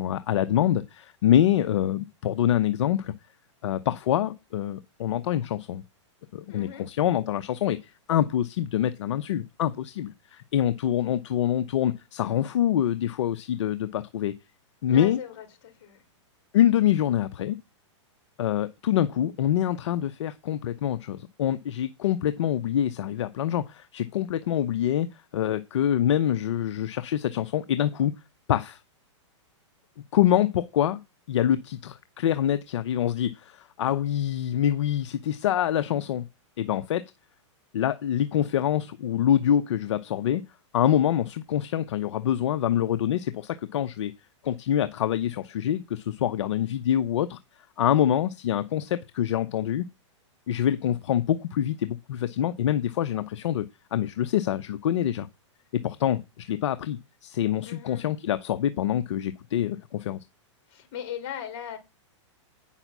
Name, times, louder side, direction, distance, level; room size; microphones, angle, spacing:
voice 1, 0.0-3.1 3.6-5.8 6.3-14.3 14.8-15.2 16.5-17.6 18.4-28.1 28.5-28.8 30.1-31.0 31.3-36.2 36.6-37.0 37.7-40.4 40.7-44.1 44.4-47.4 47.8-49.8 50.5-53.7 53.9-55.3 55.7-60.2, left 10 dB, 70° left, 0.7 m, -25 dB
voice 2, 6.5-6.9 14.9-16.0 57.7-58.1 60.7-61.8, left 9 dB, 50° left, 3.9 m, -38 dB
9.1 x 5.7 x 6.0 m
hypercardioid pair, 140°, 16 cm